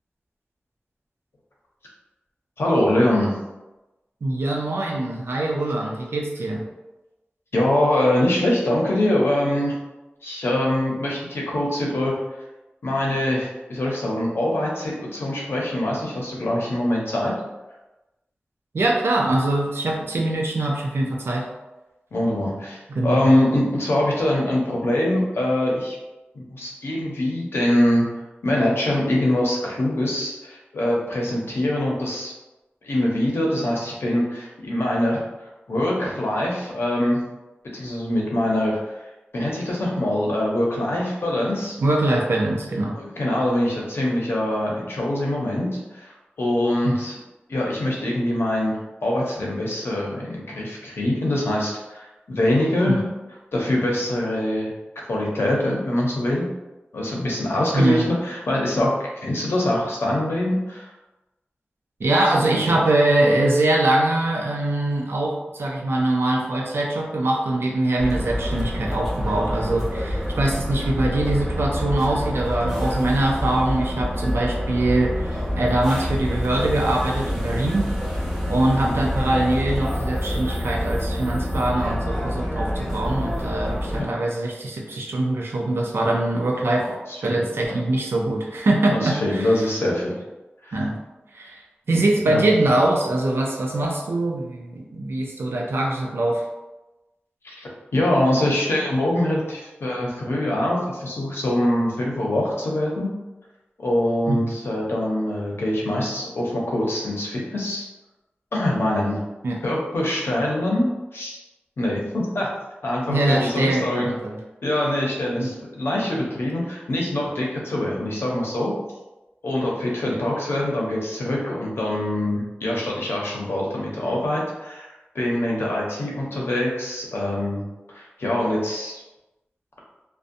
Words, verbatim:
Hallo Leon. Ja, moin. Hi, Roland. Wie geht's dir? Ja, äh, nicht schlecht, danke dir. Ähm, ich ähm, möchte mit dir kurz über meine, wie soll ich sagen, Arbeitssituation sprechen. Weiß nicht, hast du gleich einen Moment Zeit? Ja, klar. Also, ich habe zehn Minütchen, habe ich auf jeden Fall Zeit. Wunderbar. Genau. Ähm, und, und zwar habe ich da ein, ein Problem. Äh, ich muss irgendwie den Managern irgendwas Kluges äh, präsentieren und das immer wieder. Das heißt, ich bin in meiner Work-Life, ähm, beziehungsweise mit meiner, wie nennt sich das nochmal? Äh, Work-Life-Balance. Work-Life-Balance, genau. Genau, da bin ich ja ziemlich äh, in Shows im Moment. Und Hm. ja, ich möchte irgendwie mein Arbeitsleben besser in den Griff kriegen. Das heißt, weniger, Hm. dafür bessere Qualität, wenn wenn man so will. Also ein bisschen Ja. ausgeglichener. Weil ich sag, kennst du das auch aus deinem Leben? Ja, also ich habe äh, sehr lange ähm, auch, sage ich mal, einen normalen Vollzeitjob gemacht und nebenher mir eine Selbstständigkeit aufgebaut. Also ich weiß jetzt nicht, wie bei dir die Situation aussieht, aber aus meiner Erfahrung, ich habe zum Beispiel äh, damals für die Behörde gearbeitet in Berlin und habe dann parallel noch die Selbstständigkeit als Finanzplaner und so versucht aufzubauen. Und da habe ich dann teilweise sechzig, siebzig Stunden geschoben. Das war dann Das ist viel. Work-Life-Balance-technisch nicht so gut. Das ist viel, das ist sehr viel. Ja. Wie sieht's bei dir Ja. denn aus? Also was, was machst du? Wie, wie ist so dein Tagesablauf? Ja, also ich stehe morgen relativ äh, früh auf. Ich versuche so um fünf Uhr wach zu werden. Und Hm. äh, dann äh, gehe ich meistens oft mal kurz ins Fitness, meinen Ja. Körper stellen. Nee, einfach, Ja, wie soll ich stellen. sagen? Also. Ja, nee, stellen ist leicht übertrieben. Nicht noch dicker zu werden, ich sage mal so. Und auch fit für den Tag zu werden, dann geht's zurück und dann, ja, starte ich auch schon bald damit Arbeit. Bin in der I T unterwegs. Ähm, ja, und jetzt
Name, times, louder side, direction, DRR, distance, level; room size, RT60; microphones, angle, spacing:
voice 1, 2.6-3.3 7.5-9.8 10.2-12.2 12.8-17.3 22.1-25.9 26.3-28.1 28.4-32.3 32.8-37.2 37.7-38.8 39.3-41.8 43.0-47.2 47.5-53.0 53.5-54.7 55.1-56.5 56.9-58.9 59.2-60.9 62.5-62.8 78.8-78.9 84.0-84.2 87.1-87.4 87.7-87.8 88.9-90.2 90.6-90.8 92.3-92.4 97.4-103.1 103.8-107.9 108.5-109.2 109.6-110.9 111.1-111.4 111.8-112.5 112.8-114.1 114.6-118.7 119.4-127.7 127.9-129.0, left 1 dB, 90° left, -3 dB, 0.6 m, -24 dB
voice 2, 4.2-6.7 18.7-21.5 22.9-23.2 41.8-43.0 46.8-47.0 52.9-53.0 57.7-58.1 62.0-77.9 78.5-86.9 87.2-89.6 90.7-91.0 91.3-96.4 104.3-104.5 109.4-109.6 113.1-114.4 115.4-115.5 120.1-120.2, right 2 dB, 80° right, -1 dB, 0.4 m, -23 dB
sound 1, 68.0-84.0, equal, 5° right, 0.7 m, -27 dB
2.6 x 2.1 x 2.5 m, 1.0 s
wide cardioid pair, 70°, 4 cm